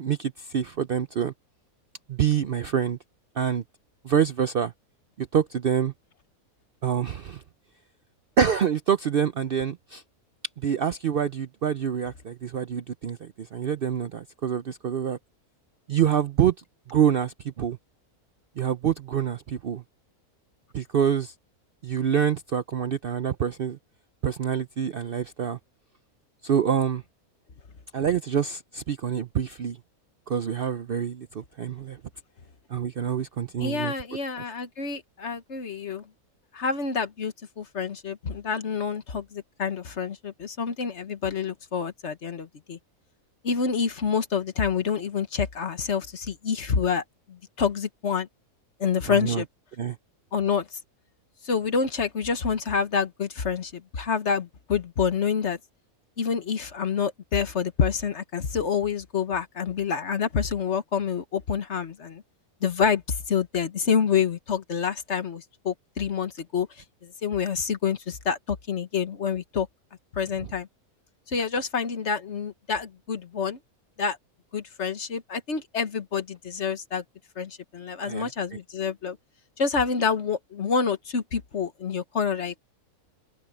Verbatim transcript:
make it safe for them to be my friend, and vice versa. You talk to them, um, you talk to them, and then they ask you why do you why do you react like this? Why do you do things like this? And you let them know that it's because of this, because of that. You have both grown as people. You have both grown as people because you learned to accommodate another person's personality and lifestyle. So um I'd like you to just speak on it briefly because we have very little time left and we can always continue in the Yeah, next yeah, podcast. I agree. I agree with you. Having that beautiful friendship, that non-toxic kind of friendship, is something everybody looks forward to at the end of the day. Even if most of the time we don't even check ourselves to see if we're the toxic one in the Or not. friendship Yeah. or not. So we don't check. We just want to have that good friendship, have that good bond, knowing that even if I'm not there for the person, I can still always go back and be like, and that person will welcome me with open arms, and the vibe's still there. The same way we talked the last time we spoke three months ago is the same way I'm still going to start talking again when we talk at present time. So you're just finding that n- that good one, that good friendship. I think everybody deserves that good friendship in life as I much as agree. we deserve love. Just having that one, one or two people in your corner that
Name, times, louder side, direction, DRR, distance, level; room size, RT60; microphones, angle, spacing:
voice 1, 0.0-1.3 2.1-3.0 3.4-3.6 4.0-4.7 5.2-5.9 6.8-7.4 8.4-10.0 10.6-15.2 15.9-16.5 16.9-17.8 18.6-19.8 20.7-21.3 21.8-23.8 24.2-25.6 26.4-27.0 27.9-29.8 30.3-32.0 32.7-33.9 49.1-49.4 49.8-50.0 78.1-78.3, right 8 dB, 60° right, 0.6 m, -26 dB
voice 2, 33.6-36.0 36.5-42.8 43.4-47.0 47.3-48.3 48.8-49.4 50.3-50.7 51.4-55.6 56.2-62.2 62.6-66.7 67.0-69.7 70.1-70.7 71.3-73.6 74.0-74.2 74.5-77.0 77.4-79.2 79.6-82.6, left 6 dB, 50° left, 1.5 m, -27 dB
open air
omnidirectional pair, 1.5 m